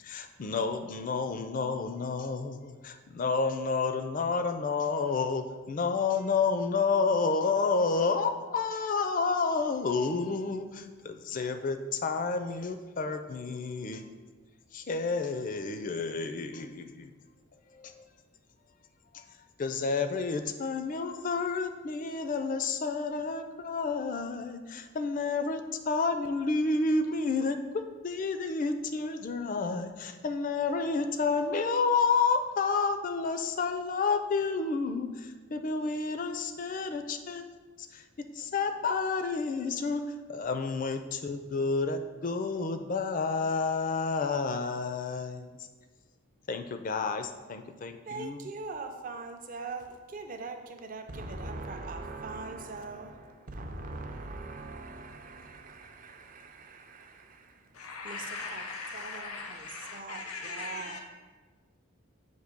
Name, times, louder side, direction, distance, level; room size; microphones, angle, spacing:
voice 1, 0.0-14.1 14.7-17.1 17.7-18.0 19.1-19.2 19.6-37.5 37.8-45.7 46.5-48.4, left 4 dB, 40° left, 0.4 m, -30 dB
voice 2, 48.1-57.7 58.0-58.6 58.9-61.0, right 3 dB, 40° right, 0.5 m, -41 dB
voice 3, 57.7-61.0, left 4 dB, 85° left, 0.7 m, -40 dB
8.0 x 2.7 x 5.1 m
head